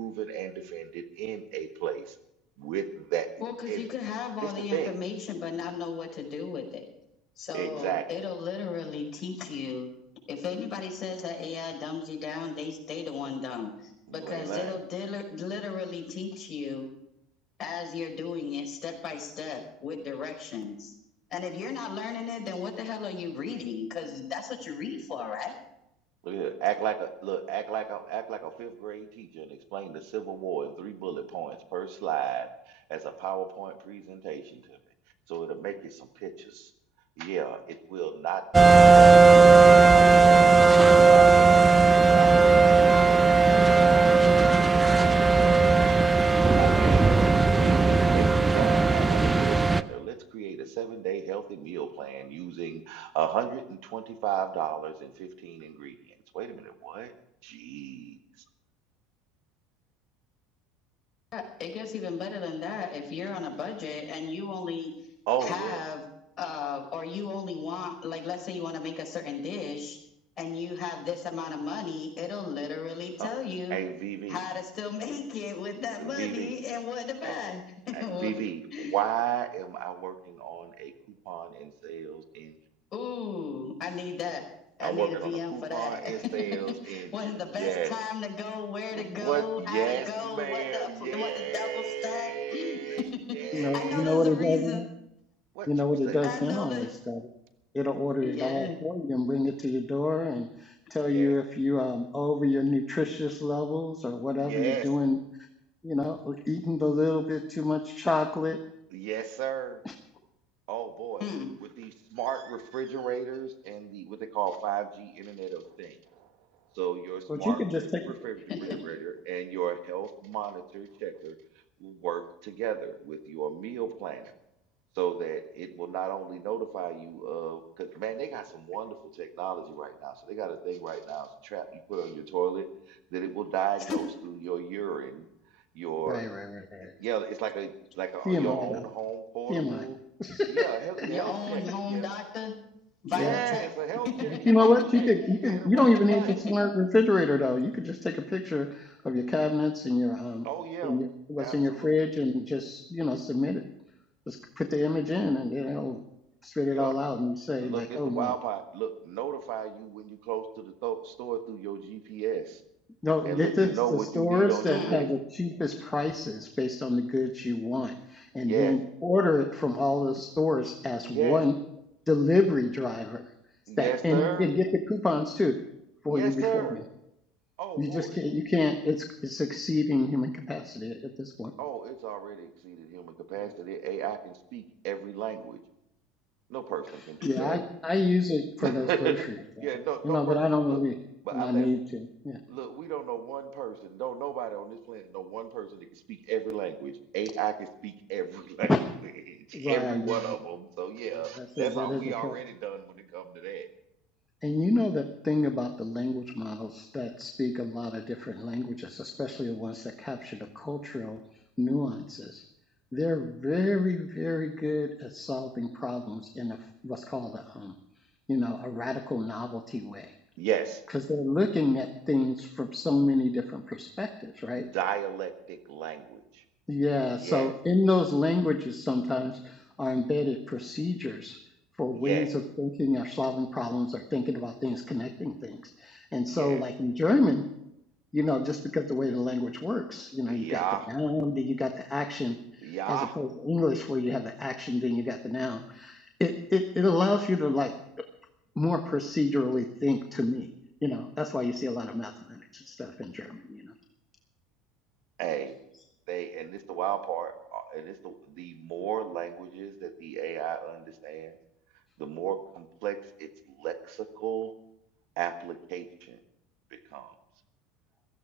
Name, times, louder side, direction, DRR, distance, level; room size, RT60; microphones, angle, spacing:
voice 1, 0.0-2.2 2.6-3.3 3.7-3.9 4.4-5.0 7.5-8.1 14.1-14.8 26.2-34.8 35.3-36.7 37.2-41.8 42.1-47.1 47.5-56.0 56.3-57.1 57.4-58.2 65.3-65.8 73.2-73.3 73.7-74.4 76.0-76.5 77.2-77.4 77.9-82.6 84.8-87.9 88.9-94.2 95.5-96.2 101.1-101.3 104.4-104.9 108.9-109.8 110.7-111.3 111.8-116.3 116.7-121.3 121.8-124.3 124.9-135.3 135.7-136.3 137.0-140.0 140.5-141.6 141.9-142.1 143.2-145.1 145.4-146.3 150.4-151.0 151.4-152.1 156.7-157.0 157.6-162.6 163.2-165.1 168.4-168.8 171.0-171.4 173.7-174.5 176.1-176.8 177.6-178.2 181.6-185.6 186.5-187.6 188.6-189.3 189.6-190.4 190.7-190.8 191.2-191.7 192.5-198.7 199.3-203.7 220.4-220.8 224.5-226.4 227.2-227.5 232.0-232.3 236.3-236.6 240.3-240.9 242.6-243.1 255.2-255.6 256.1-261.4 262.0-264.5 265.2-266.2 266.7-267.1, right 10 dB, 70° right, 9 dB, 1.4 m, -34 dB
voice 2, 3.4-6.9 7.4-9.9 10.3-16.9 17.6-20.9 21.3-25.5 61.3-64.9 65.4-66.0 66.4-70.0 70.4-73.8 74.3-78.4 78.7-79.0 82.9-84.5 84.8-94.8 96.2-97.0 98.2-98.8 111.2-111.5 118.5-118.8 133.8-134.0 141.0-142.6 143.0-143.7 144.0-144.7 144.9-145.0 145.8-145.9 146.3-146.4 164.6-165.0 187.2-187.4, left 6 dB, 35° left, 1 dB, 5.1 m, -35 dB
sound 1, 38.5-49.8, right 4 dB, 15° right, 0.6 m, -17 dB
voice 3, 93.5-94.9 95.7-97.3 97.7-105.2 105.8-108.6 109.8-109.9 117.3-118.1 136.1-136.9 138.2-138.8 139.5-139.8 140.2-140.7 141.0-141.1 143.2-143.4 144.3-150.5 150.8-153.7 154.3-156.0 156.4-158.4 163.0-171.5 172.1-173.3 173.8-175.6 176.0-176.8 177.8-181.5 187.2-189.3 190.0-191.0 191.3-192.4 198.7-198.8 199.5-200.4 201.4-202.3 204.4-211.2 211.6-212.4 212.9-217.7 218.3-220.1 220.9-224.7 226.7-231.4 231.8-237.5 238.1-240.6 240.9-247.8 248.6-250.5 250.8-253.7, left 2 dB, 10° left, 4 dB, 1.3 m, -28 dB
16.0 x 15.0 x 4.9 m, 0.80 s
supercardioid pair, 125°, 0 cm